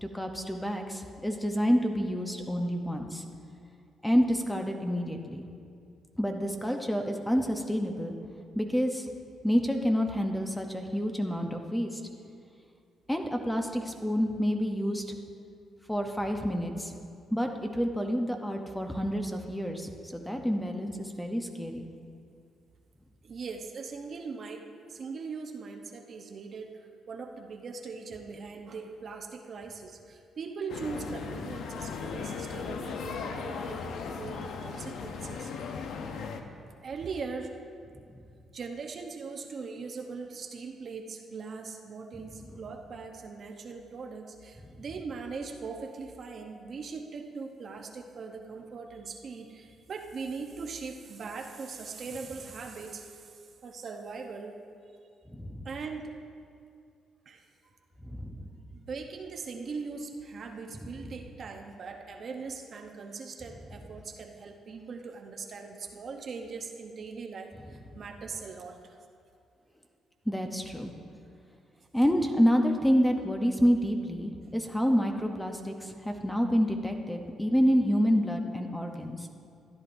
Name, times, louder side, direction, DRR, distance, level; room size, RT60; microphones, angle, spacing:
voice 1, 0.0-3.2 4.0-5.4 6.2-8.1 8.5-9.1 9.4-12.0 13.1-15.0 15.9-16.9 17.3-21.9 38.1-38.2 55.3-55.7 58.1-58.4 60.9-61.1 70.3-70.9 71.9-79.3, equal, 5° left, 4 dB, 0.8 m, -28 dB
voice 2, 23.2-35.5 36.8-37.5 38.5-54.6 55.6-56.2 57.3-57.4 58.7-69.0, right 4 dB, 50° right, 3 dB, 0.8 m, -40 dB
Mall ambiance, 30.7-36.4, left 5 dB, 70° left, 0.7 m, -37 dB
14.0 x 10.5 x 2.6 m, 2.3 s
cardioid pair, 90°, 0 cm